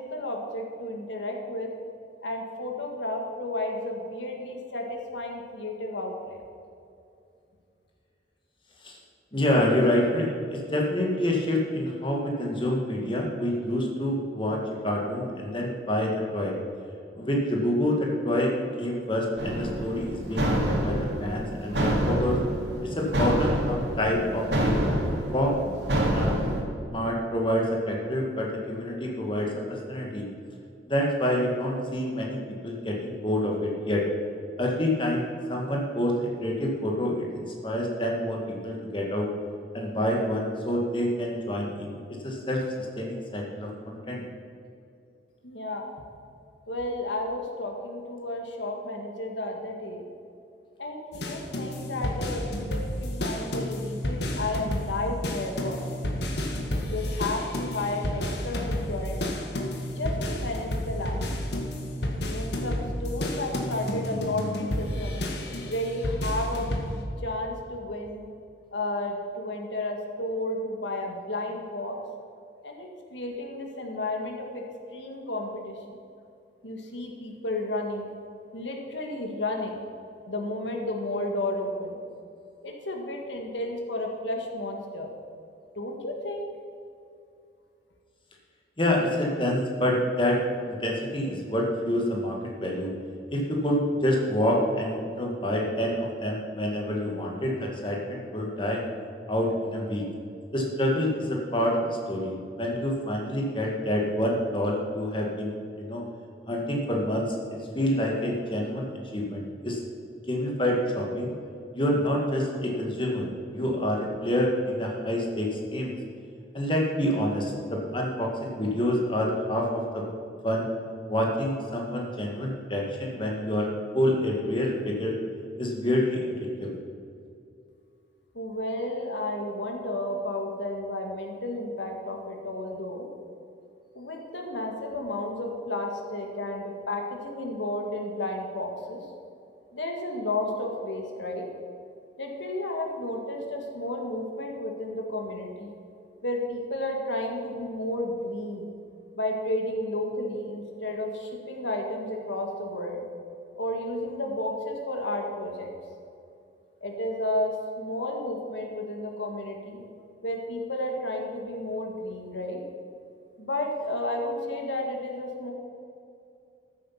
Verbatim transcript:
physical object to interact with, and photograph provides a weirdly satisfying creative outlet. Yeah, you're right. It's definitely a shift in how we consume media. We used to watch a cartoon and then buy the toy. With Labubu, the toy came first and the story is being told by the fans and the followers. It's a problem of type of media. Pop uh, art provides a factor, but the community provides a personality. That's why we don't see many people getting bored of it yet. Every time someone posts a creative photo, it inspires ten more people to get out and buy one so they can join in. It's a self sustaining cycle of content. Yeah. Well, I was talking to a shop manager the other day, and he was saying that uh, during the releases are live there. You'll have to buy extra enjoyment just to connect with the line. In some stores, I started a lottery system where you have a chance to win, uh, to enter a store, to buy a blind box, and it's creating this environment of extreme competition. You see people running, literally running, the moment the mall door opens. It's a bit intense for a plush monster, don't you think? Yeah, it's intense, but that intensity is what fuels the market value. If you could just walk and you know buy ten of them whenever you wanted, the excitement would die out in a week. The struggle is a part of the story. When you finally get that one doll you have been, you know, hunting for months, it feels like a genuine achievement. It's gamified shopping. You're not just a consumer, you are a player in a high stakes games. And let's be honest, the unboxing videos are half of the fun. Watching someone's genuine reaction when you are pull a real trigger is weirdly addictive. Well, I wonder about the environmental impact of it all though. With the massive amounts of plastic and the packaging involved in blind boxes, there's a lot of waste, right? Literally, I have noticed a small movement within the community where people are trying to be more green by trading locally instead of shipping items across the world or using the boxes for art projects. It is a small movement within the community where people are trying to be more green, right? But uh, I would say that it is a small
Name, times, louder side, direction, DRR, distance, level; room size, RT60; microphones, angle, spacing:
voice 1, 0.0-1.7 2.2-6.4 45.4-46.0 46.7-50.0 50.8-52.4 52.7-56.0 56.9-58.6 58.9-59.4 60.0-61.3 62.2-65.2 65.6-66.7 67.2-68.2 68.7-72.0 72.6-74.6 74.9-75.8 76.6-78.1 78.5-79.8 80.3-82.0 82.6-85.1 85.8-86.5 128.3-133.1 134.0-139.0 139.7-141.5 142.2-145.7 146.2-148.7 149.1-153.0 153.6-155.7 156.8-159.8 160.2-162.6 163.4-165.5, left 1 dB, 90° left, 2 dB, 1.9 m, -32 dB
voice 2, 9.3-16.5 17.2-18.5 18.8-22.4 22.8-24.8 25.3-25.5 26.1-26.4 26.9-29.5 29.9-30.3 30.9-34.0 34.6-39.3 39.7-42.0 42.2-42.6 43.0-44.2 88.8-90.4 90.7-92.9 93.3-98.8 99.3-100.0 100.5-105.5 105.8-106.0 106.5-107.4 107.7-109.8 110.3-111.3 111.7-113.3 113.5-115.9 116.5-120.0 120.4-120.7 121.1-123.7 123.9-125.1 125.6-126.7, left 1 dB, 30° left, -1 dB, 1.9 m, -27 dB
sound 1, 19.4-26.6, right 1 dB, 70° right, 2.7 m, -27 dB
sound 2, 51.1-67.0, left 1 dB, 65° left, 1.6 m, -31 dB
14.0 x 8.5 x 5.8 m, 2.5 s
head